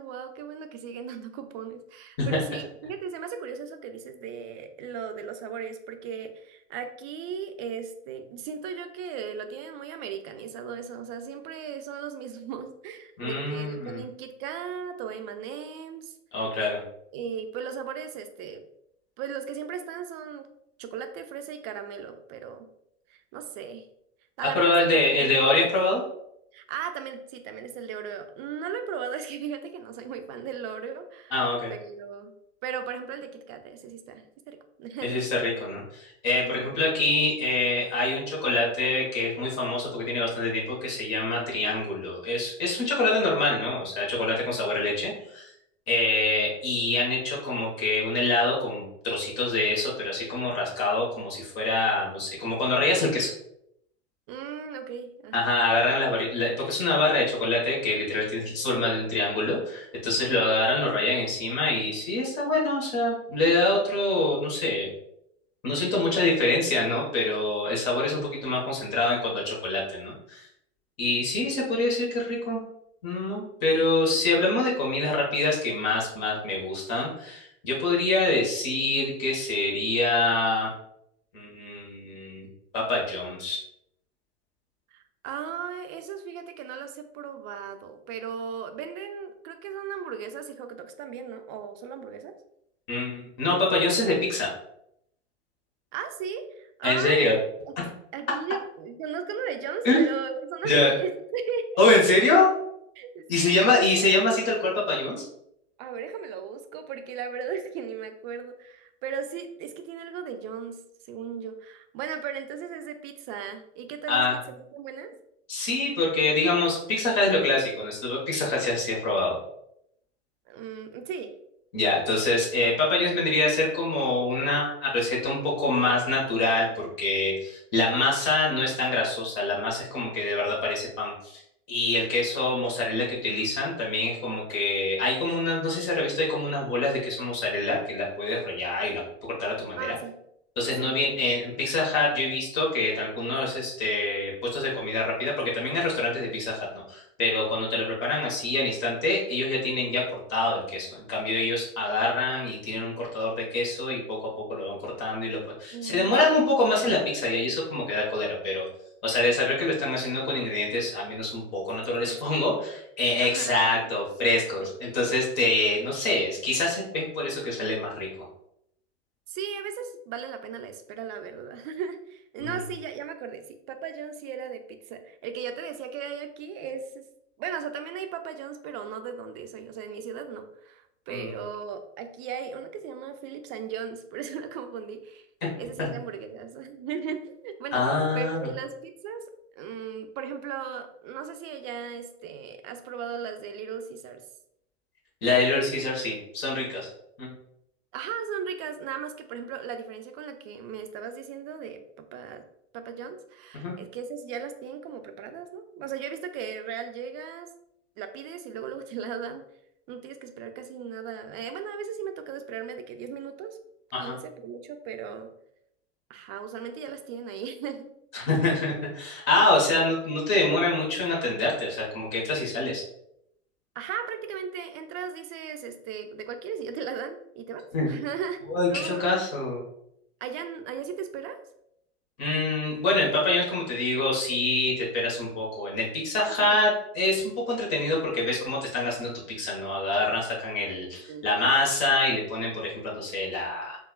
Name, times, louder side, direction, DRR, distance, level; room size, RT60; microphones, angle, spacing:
voice 1, 0.0-16.1 17.1-18.6 19.2-20.5 20.8-22.7 23.1-23.9 24.4-25.3 26.5-31.3 31.7-32.3 32.6-35.1 36.4-36.7 54.3-55.5 65.9-66.3 73.8-74.2 84.9-92.3 95.9-97.3 97.7-97.8 98.1-101.7 103.0-103.8 105.8-114.3 114.7-115.1 120.5-121.3 139.8-140.2 140.6-141.0 155.7-156.2 161.8-162.4 163.2-163.9 164.6-164.9 169.3-177.1 177.4-185.3 185.6-187.9 188.1-189.2 189.6-194.2 197.9-202.5 202.7-207.5 208.0-209.5 209.9-213.6 214.0-215.3 216.1-217.9 223.8-228.4 228.7-229.2 230.2-231.4 236.3-236.6 241.1-241.3, right 7 dB, 45° right, 8 dB, 0.4 m, -36 dB
voice 2, 13.2-14.0 16.3-16.8 24.5-26.0 31.3-31.7 35.0-45.5 45.9-53.3 55.3-64.9 65.6-70.5 71.0-72.6 73.0-80.7 81.3-82.5 82.7-83.6 92.9-94.5 96.8-97.3 97.8-97.9 99.8-100.0 100.6-100.9 101.8-102.5 103.3-105.2 114.1-114.4 115.5-119.4 121.7-131.4 131.7-139.0 139.4-139.9 140.6-154.2 154.5-158.6 159.0-168.1 172.4-172.5 181.1-181.4 185.4-185.5 185.8-185.9 187.7-188.5 195.2-196.8 197.2-197.3 203.5-203.7 213.9-214.1 218.1-222.8 227.7-227.9 228.5-229.6 232.2-239.1 239.4-243.8, left 2 dB, 55° left, -3 dB, 1.2 m, -25 dB
3.4 x 2.4 x 2.3 m, 0.74 s
figure-of-eight pair, 85°, 35 cm